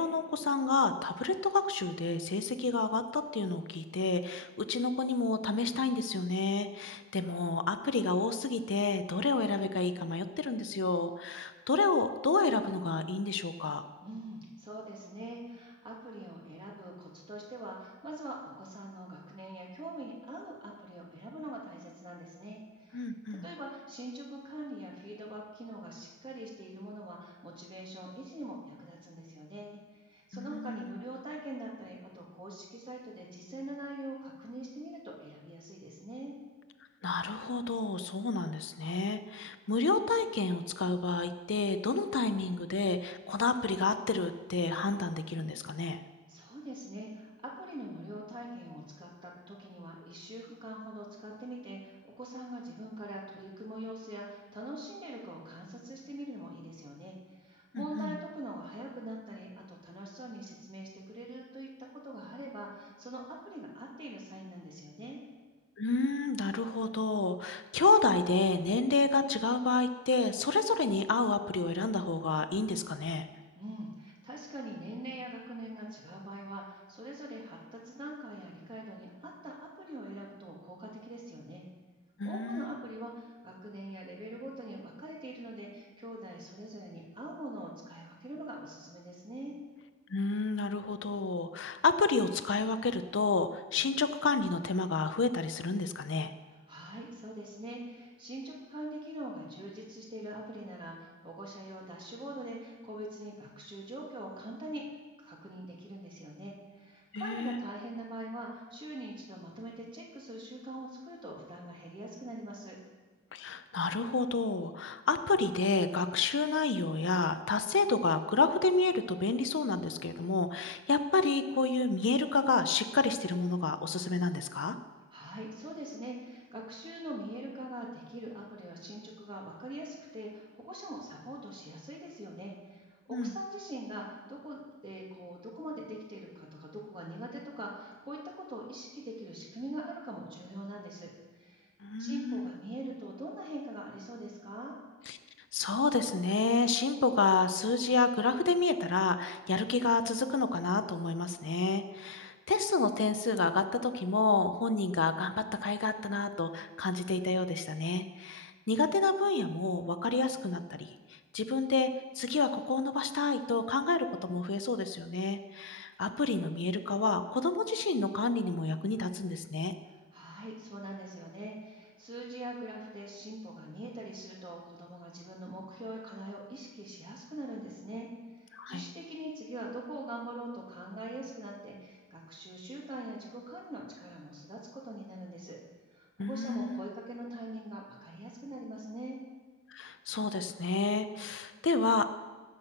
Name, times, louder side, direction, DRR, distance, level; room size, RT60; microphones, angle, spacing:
voice 1, 0.0-13.8 22.9-23.5 30.3-30.9 37.0-46.0 57.7-58.1 65.8-73.3 82.2-82.7 90.1-96.3 107.1-107.6 113.3-124.8 133.1-133.3 141.8-142.4 145.1-145.2 145.5-160.9 161.3-161.9 162.2-169.7 178.5-178.9 186.2-186.8 189.7-192.0, left 4 dB, 65° left, 11 dB, 0.6 m, -30 dB
voice 2, 14.0-29.8 30.1-36.3 46.3-65.2 73.6-81.6 82.2-89.6 96.7-104.9 105.2-112.8 125.1-141.1 141.4-141.7 142.0-144.8 170.1-178.1 178.4-185.6 185.9-189.2, right 1 dB, 25° right, -1 dB, 2.3 m, -43 dB
15.5 x 6.2 x 6.7 m, 1.4 s
head